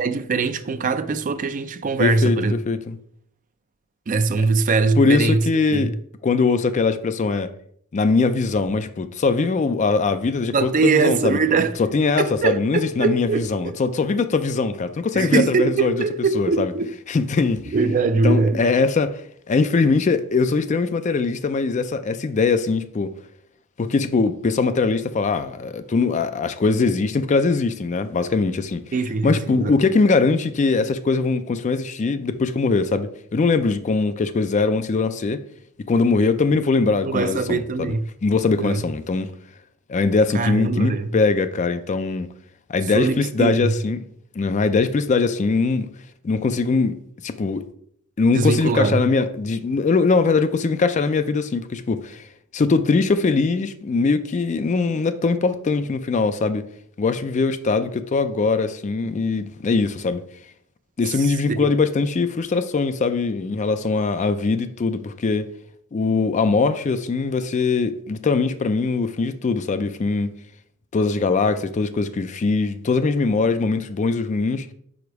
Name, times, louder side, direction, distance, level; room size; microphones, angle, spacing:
voice 1, 0.0-2.5 4.1-5.4 5.7-5.9 10.5-11.8 12.2-13.8 15.1-16.9 17.7-18.6 28.9-29.8 37.0-38.0 38.6-38.8 40.3-41.1 42.9-43.8 48.3-49.0 61.1-61.7, right 4 dB, 35° right, 0.4 m, -22 dB
voice 2, 2.0-2.4 2.7-3.0 5.0-5.9 6.2-7.5 7.9-11.4 11.8-16.0 16.3-16.7 17.1-17.7 18.2-23.1 23.8-28.8 29.2-35.4 35.9-37.9 38.2-39.3 39.9-42.3 42.7-44.0 44.4-45.9 46.2-47.6 48.2-52.3 52.5-56.6 57.0-60.2 61.0-65.5 65.9-70.4 70.9-74.7, left 4 dB, 35° left, 0.3 m, -21 dB
5.1 x 5.0 x 4.6 m
head